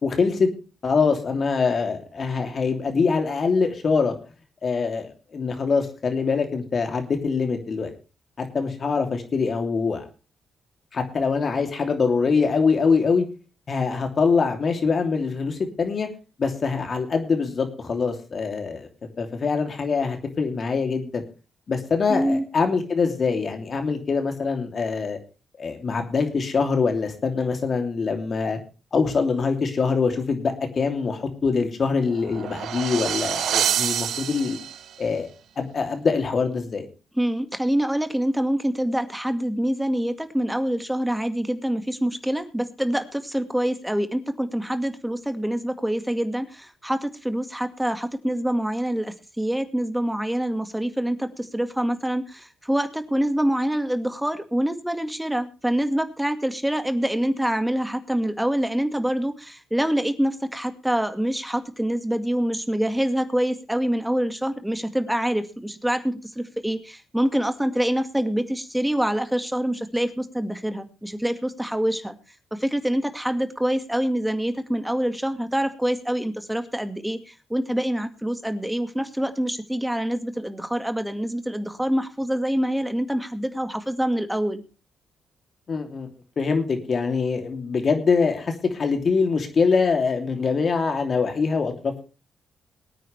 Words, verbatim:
وخلصت خلاص أنا ه هيبقى دي على الأقل إشارة آآ إن خلاص خلّي بالك أنت عدّيت الlimit دلوقتي، حتى مش هاعرف أشتري أو حتى لو أنا عايز حاجة ضرورية أوي، أوي، أوي ه هاطلّع ماشي بقى من الفلوس التانية، بس ه على القد بالضبط خلاص آآ ف ف ففعلًا حاجة هتفرق معايا جدًا، بس أنا إمم. أعمل كده إزاي؟ يعني أعمل كده مثلًا آآ آآ مع بداية الشهر والّا أستنى مثلًا لمّا أوصل لنهاية الشهر وأشوف اتبقى كام وأحطه للشهر ال اللي بعديه والّا يعني المفروض ال آآ أبقى أبدأ الحوار ده إزاي؟ إمم، خلّيني أقول لك إن أنت ممكن تبدأ تحدد ميزانيتك من أول الشهر عادي جدًا ما فيش مشكلة، بس تبدأ تفصل كويس أوي، أنت كنت محدد فلوسك بنسبة كويسة جدًا، حاطط فلوس حتى حاطط نسبة معيّنة للأساسيات، نسبة معيّنة للمصاريف اللي أنت بتصرفها مثلًا في وقتك، ونسبة معيّنة للإدخار، ونسبة للشرا، فالنسبة بتاعة الشرا ابدأ إن أنت اعملها حتى من الأول، لإن أنت برضه لو لقيت نفسك حتى مش حاطط النسبة دي ومش مجهّزها كويس أوي من أول الشهر، مش هتبقى عارف، مش هتبقى عارف أنت بتصرف في إيه. ممكن أصلًا تلاقي نَفْسك بتشتري وعلى آخر الشهر مش هتلاقي فلوس تدّخرها، مش هتلاقي فلوس تحوّشها، ففكرة إن أنت تحدد كويس أوي ميزانيتك من أول الشهر، هتعرف كويس أوي أنت صرفت قد إيه، وأنت باقي معاك فلوس قد إيه، وفي نَفْس الوقت مش هتيجي على نسبة الإدّخار أبدًا، نسبة الإدّخار محفوظة زي ما هي لإن أنت محددها وحافظها من الأول. إمم، إمم، فهمتِك، يعني بجد حاسِسِك حلّيتِ لي المشكلة من جميع نواحيها وأطرافها.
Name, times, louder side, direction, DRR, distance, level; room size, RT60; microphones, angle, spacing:
voice 1, 0.0-0.5 0.8-4.1 4.6-7.9 8.4-10.1 10.9-13.2 13.7-16.1 16.4-18.9 19.2-21.2 21.7-25.2 25.6-28.6 28.9-34.6 35.0-35.3 35.6-36.9 85.7-86.1 86.4-92.0, left 5 dB, 50° left, 5 dB, 3.0 m, -24 dB
voice 2, 22.1-22.4 37.2-72.2 72.5-84.6, equal, 5° right, 8 dB, 2.0 m, -25 dB
sound 1, 32.0-35.0, right 10 dB, 70° right, 0.6 m, -27 dB
22.0 x 9.2 x 3.4 m, 0.33 s
supercardioid pair, 50°, 0 cm